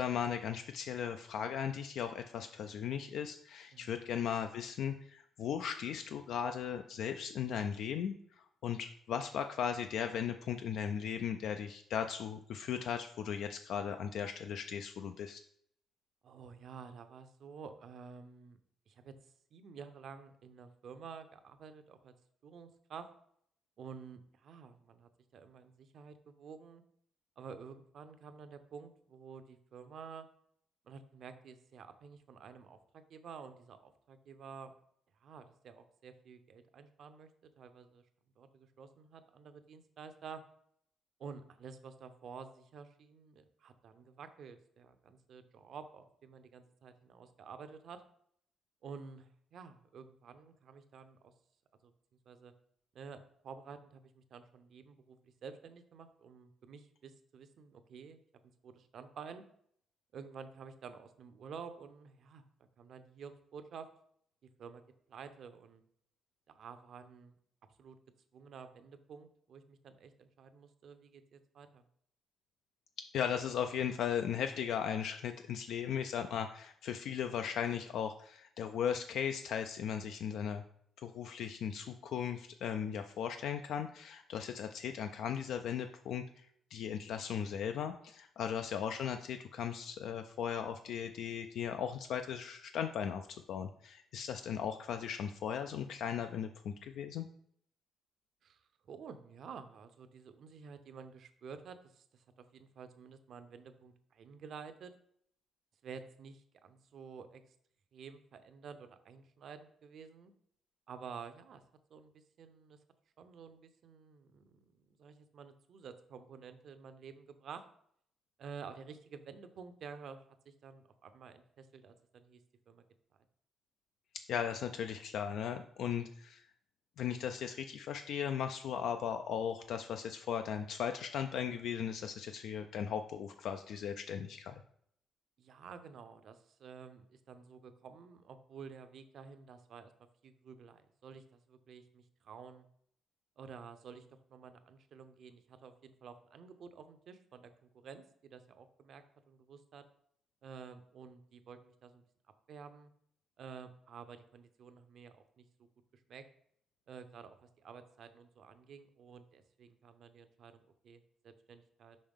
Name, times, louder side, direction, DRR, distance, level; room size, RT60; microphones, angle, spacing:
voice 1, 0.0-15.4 73.0-80.6 81.0-86.2 86.7-93.2 93.5-97.3 124.3-126.4 127.0-134.5, left 8 dB, 75° left, 7 dB, 0.3 m, -37 dB
voice 2, 16.2-18.6 18.9-22.1 22.4-23.1 23.8-26.8 27.4-30.3 30.8-34.7 35.2-38.0 38.4-40.4 41.2-48.0 48.8-51.3 51.8-51.9 52.3-52.5 52.9-58.2 58.6-59.4 60.1-62.4 62.8-63.9 64.6-64.8 65.1-65.8 66.5-67.3 67.8-68.0 68.3-71.8 75.8-76.1 88.5-88.7 98.4-104.9 105.8-107.4 107.9-110.3 110.9-111.6 111.9-112.8 113.2-117.6 118.4-122.8 123.1-123.2 135.4-139.9 140.2-142.7 143.4-149.8 150.4-152.0 152.5-152.9 153.4-155.5 155.9-156.2 156.9-162.0, right 6 dB, 55° right, 10 dB, 0.6 m, -51 dB
5.5 x 5.2 x 3.5 m, 0.67 s
cardioid pair, 140°, 0 cm